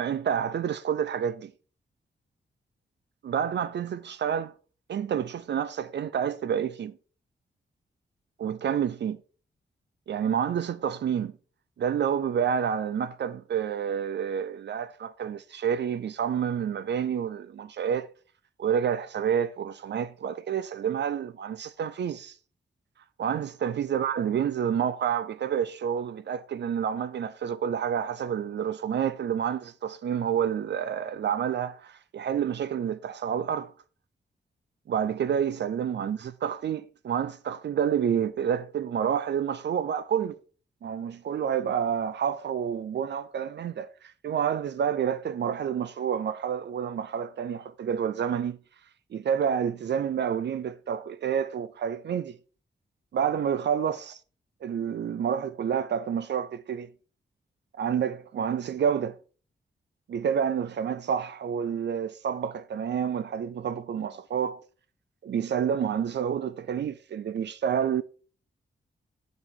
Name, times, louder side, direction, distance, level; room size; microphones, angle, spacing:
voice 1, 0.0-1.5 3.2-4.5 4.9-7.0 8.4-9.2 10.1-11.3 11.8-18.1 18.6-22.3 23.2-33.7 34.9-40.4 40.8-48.6 49.1-52.4 53.1-54.1 54.6-56.9 57.8-59.2 60.1-64.6 65.2-68.0, right 8 dB, 65° right, 0.5 m, -29 dB
6.8 x 6.2 x 3.6 m
cardioid pair, 70°, 19 cm